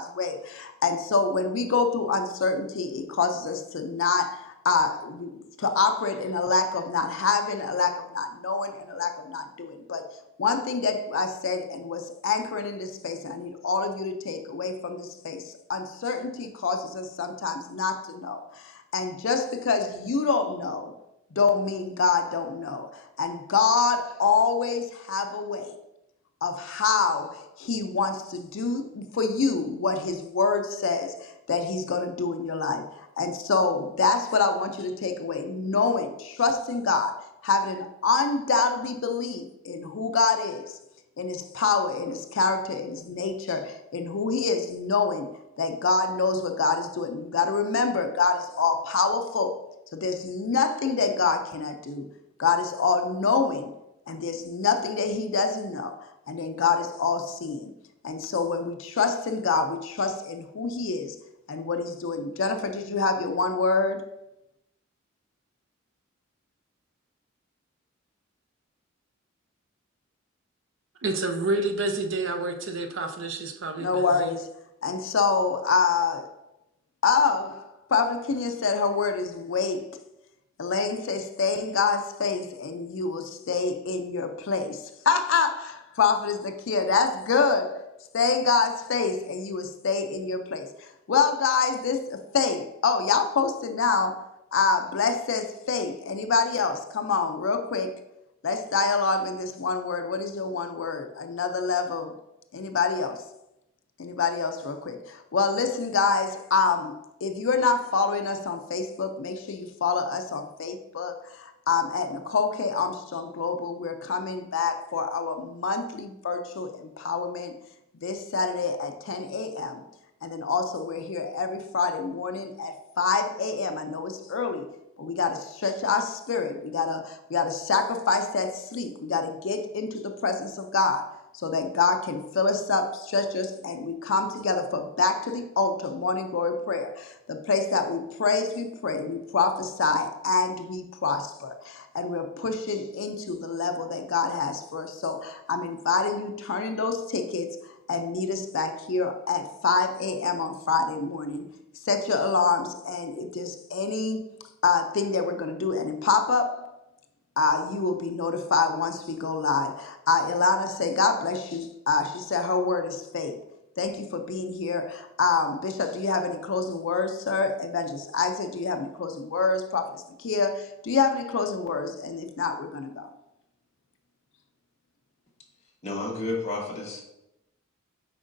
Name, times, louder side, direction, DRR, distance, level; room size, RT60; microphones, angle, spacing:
voice 1, 0.0-10.0 10.4-20.9 21.3-25.8 26.4-31.1 31.5-32.8 33.2-40.7 41.2-45.3 45.6-49.5 49.9-52.1 52.4-53.7 54.1-56.0 56.3-57.7 58.0-61.1 61.5-64.0 73.8-74.5 74.8-76.3 77.0-79.9 80.6-84.8 85.1-90.7 91.1-94.2 94.5-98.0 98.4-102.2 102.5-103.2 104.0-117.5 118.0-119.8 120.2-124.7 125.0-131.1 131.4-147.6 147.9-151.5 151.9-154.3 154.6-156.7 157.4-163.4 163.8-173.1, left 5 dB, 70° left, 7 dB, 0.5 m, -26 dB
voice 2, 71.0-74.3, right 2 dB, 65° right, 6 dB, 0.7 m, -29 dB
voice 3, 175.8-177.0, left 2 dB, 30° left, -2 dB, 1.2 m, -31 dB
7.5 x 5.1 x 2.6 m, 0.87 s
head